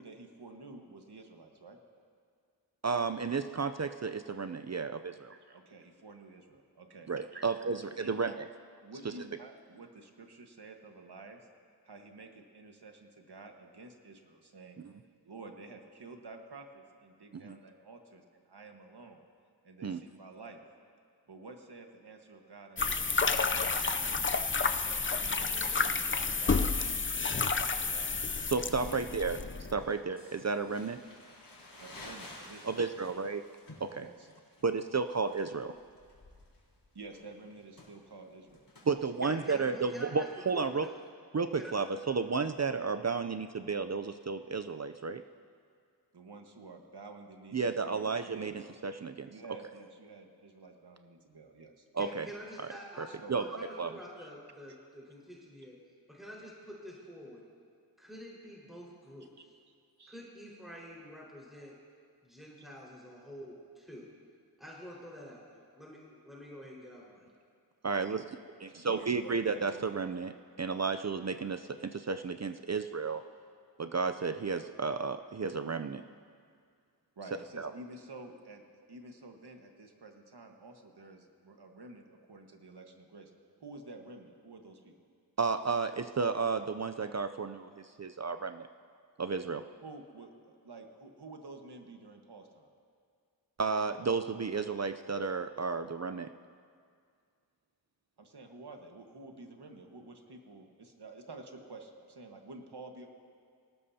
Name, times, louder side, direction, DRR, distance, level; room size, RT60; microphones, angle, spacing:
voice 1, 0.0-1.8 5.3-8.4 8.8-11.4 11.8-19.2 19.6-20.6 21.3-28.2 28.8-29.1 29.8-30.0 31.8-32.9 34.0-34.3 36.9-39.0 46.1-48.5 49.3-51.8 53.1-53.3 59.7-60.2 68.7-69.9 77.2-78.6 78.9-83.3 83.6-84.9 89.8-92.7 98.2-103.1, right 3 dB, 65° right, 3 dB, 1.5 m, -50 dB
voice 2, 2.8-5.3 7.1-8.5 9.0-9.1 14.8-14.9 17.3-17.6 19.8-20.0 28.5-29.4 29.7-31.0 32.6-33.4 33.8-34.1 34.6-35.7 38.9-40.9 41.3-45.2 47.5-48.5 48.8-49.3 51.9-52.3 53.0-53.4 53.8-53.9 67.8-73.2 73.8-76.0 77.6-77.7 85.4-88.7 89.2-89.6 93.6-96.3, right 4 dB, 40° right, 9 dB, 0.5 m, -32 dB
sound 1, 22.8-29.7, left 4 dB, 30° left, 0.6 m, -30 dB
sound 2, 23.8-23.9 24.5-24.9 25.2-25.4 26.2-26.3 26.6-26.7 27.5-27.6 28.1-28.5 28.8-28.9 29.7-29.9 30.2-31.1, equal, 20° right, 2.0 m, -53 dB
Crumpling crinkling, 27.4-38.9, left 2 dB, 70° left, 4.1 m, -54 dB
voice 3, 39.2-40.3 40.5-40.9 41.5-41.7 52.0-55.8 56.1-57.4 58.0-59.3 60.1-61.7 62.2-64.0 64.6-67.3, equal, ahead, -5 dB, 4.7 m, -48 dB
24.5 x 18.5 x 2.8 m, 2.2 s
wide cardioid pair, 60°, 42 cm